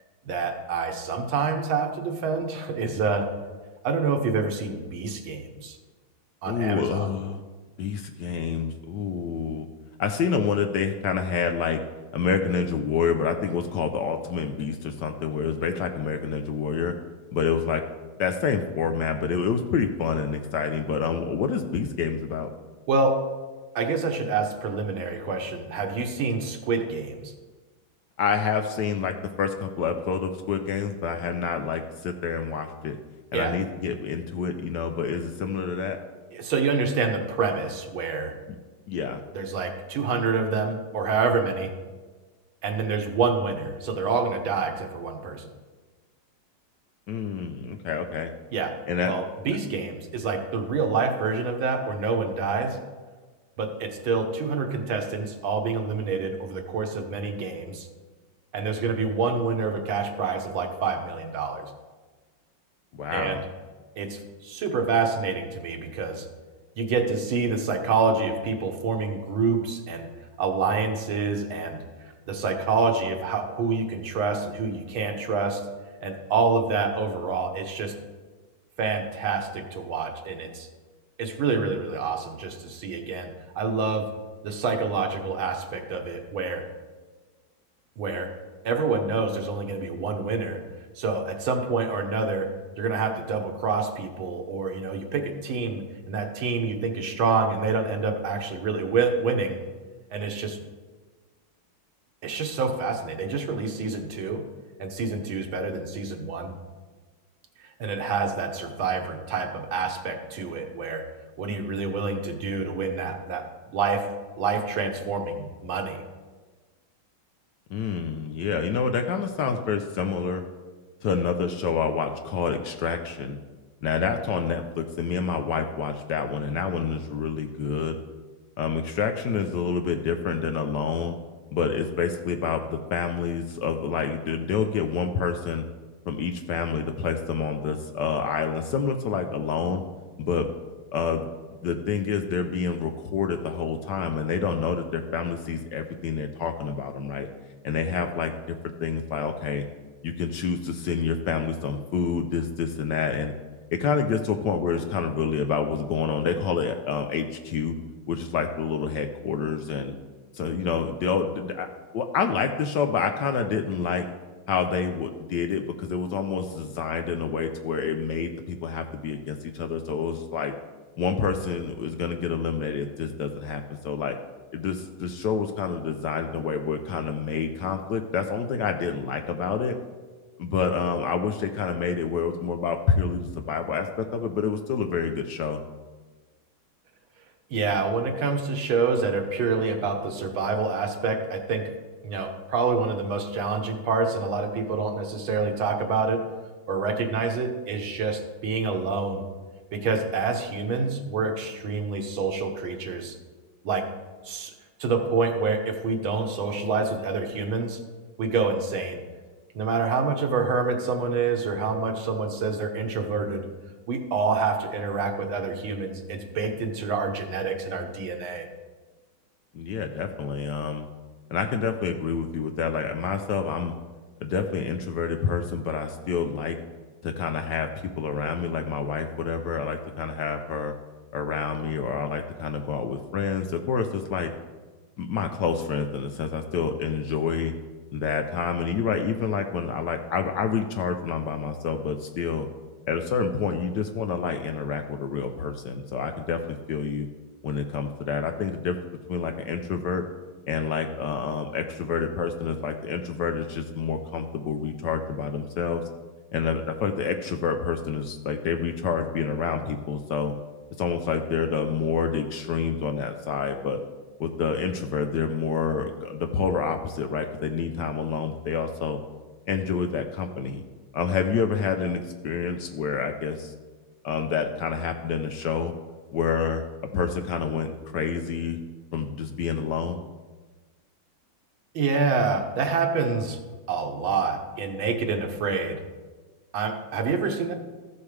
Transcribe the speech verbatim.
that I sometimes have to defend is, uh, I don't know if you've ever seen Beast Games on Ooh, Amazon. Uh, Beast Games. Ooh. I seen the one that they kind of had like American Ninja Warrior, but I think it was called the Ultimate Beast or something, where it was basically like American Ninja Warrior, but it was like that same format, but it, it was pretty fun and exciting. But um, what is Beast Games about? Well, I guess I should ask a preliminary question. Have you seen Squid Games? I have seen like the first couple episodes of Squid Games, but I have not like sit there and watched it. And yeah. I need to get into it, you know, but is it similar to that? So you understand the premise where yeah, there's like two hundred of them or however many, and then there's one winner. So they're all going to die except for one person. Mm, okay, okay. Yeah. And that, well, Beast Games is like the real life version of that where no one dies, but it's still two hundred contestants all being eliminated over the course of many games. And there's going to be one winner of a cash prize of like five million dollars. Wow. And it's super fascinating to me because you get to see the psychology of people forming groups and alliances and the psychology of how, who you can trust and who you can't trust. And all of that overall, it's just fantastic to watch. And it's, it's really, really, really awesome just to see again. I love the psychological aspect of it where where everyone knows there's only going to be one winner. So at some point or another, you're going to have to double cross people, or, you know, you pick a team and that team you think is strong and they don't end up actually really win winning. And it's just, it's just so fascinating. They just released season two and season two is better than season one. And it has that Survivor type of aspect to it where what are you really willing to do to win that, that life, life transforming money? Mm, yeah, you know, that kind of sounds very similar to another show I watched called Extraction. Now, that's on Netflix, and me and my wife watched that one, and that one is really good. Um, Extraction is a little bit different than Alone, but it's basically about the families of, like, they'll get one person from each family to place them on this uh, island, similar to, like, Alone, but uh, the thing is they're being recorded the whole time, and they don't know that their family sees everything they're talking about them, right? And they have like different things like, okay, you can choose to send your family some food, this, this, and that. And it kind of gets to a point where it's kind of really about what's going on. They call it um, H Q, which is like the little headquarters. And so, you know, they'll, well, I like the show, but I kind of didn't like how they would, did it because it was almost designed in a way to where it made the people have to be against each other. So it was like one person is going to get eliminated if this doesn't happen. So like, This this show was kind of designed in a way where it kind of made conflict. That's the only thing I didn't like about it. But um, I wish they kind of made it where it was more about purely the survival aspect of it. But it was still a very good show. Yeah, when it comes to shows that are purely about the survival aspect, I think, you know, probably one of the most challenging parts, and a lot of people don't necessarily talk about it or recognize it, is just being alone. Because as humans, we're extremely social creatures. Like, to the point where if we don't socialize with other humans, we go insane. No matter how much of a hermit someone is or how much someone says they're introverted, we all have to interact with other humans. It's baked into our genetics and our D N A. Yeah, definitely. Um, and I can definitely agree with you with that. Like myself, I'm a definitely an introverted person, but I still like to kind of have people around me, like my wife, whatever. I like to kind of have her around me, or I like to kind of go out with friends. Of course, it's like my close friends in a sense. I still enjoy that time. And you're right, even like when I like, I, I recharge when I'm by myself, but still at a certain point, you just want to like interact with a real person. So I can definitely feel you when it comes to that. I think the difference between like an introvert and like an um, extroverted person is like the introvert is just more comfortable recharging by themselves. And I, I feel like the extrovert person is like, they recharge being around people. So it's almost like they're the more the extremes on that side, but with the introvert, they're more the polar opposite, right? Because they need time alone, but they also enjoy that company. Um, have you ever had an experience where I guess um, that kind of happened in the show where a person kind of went crazy from just being alone? Yeah, that happens a lot in Naked and Afraid. Um, have you ever seen it?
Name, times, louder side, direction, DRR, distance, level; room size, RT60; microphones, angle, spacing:
voice 1, 0.2-3.3 3.8-5.8 6.4-7.1 22.9-23.2 23.7-27.3 33.3-33.5 36.3-38.4 39.3-41.7 42.6-45.5 48.5-48.7 49.0-52.8 53.6-57.9 58.5-61.6 63.1-63.4 64.0-66.3 66.8-71.8 72.3-75.6 76.0-77.9 78.8-80.7 81.2-84.1 84.4-86.7 88.0-88.3 88.6-90.6 91.0-99.6 100.1-100.6 102.2-104.4 104.8-106.5 107.8-111.1 111.4-113.4 113.7-114.1 114.4-116.0 187.5-191.7 192.0-196.2 196.7-199.2 199.7-203.1 203.6-203.9 204.2-204.5 204.8-207.8 208.2-209.0 209.5-213.5 213.9-218.5 281.7-283.4 283.7-285.8 286.5-287.5, right 4 dB, 80° right, 4 dB, 1.8 m, -27 dB
voice 2, 6.5-7.4 7.8-9.7 10.0-11.8 12.1-16.9 17.3-17.8 18.2-22.5 28.2-33.0 33.3-36.0 38.9-39.2 47.1-48.3 48.9-49.1 49.5-49.6 62.9-63.4 117.7-120.4 121.0-123.4 123.8-128.0 128.6-131.2 131.5-135.6 136.1-139.8 140.2-140.5 140.9-141.3 141.6-147.3 147.6-148.6 148.8-149.6 150.0-153.3 153.8-157.7 158.1-159.9 160.3-161.7 161.9-164.0 164.5-170.5 171.0-174.2 174.5-179.8 180.4-185.6 219.5-220.9 221.3-223.8 224.2-226.6 227.0-227.7 228.0-230.7 231.1-234.3 235.0-237.5 237.9-242.5 242.9-247.1 247.4-248.8 249.1-250.0 250.5-255.8 256.3-260.3 260.8-263.8 264.2-269.0 269.5-270.6 270.9-273.5 274.0-275.7 276.1-276.6 276.9-278.6 278.9-280.0, left 6 dB, 70° left, 6 dB, 1.1 m, -28 dB
14.0 x 7.1 x 3.3 m, 1.3 s
omnidirectional pair, 2.2 m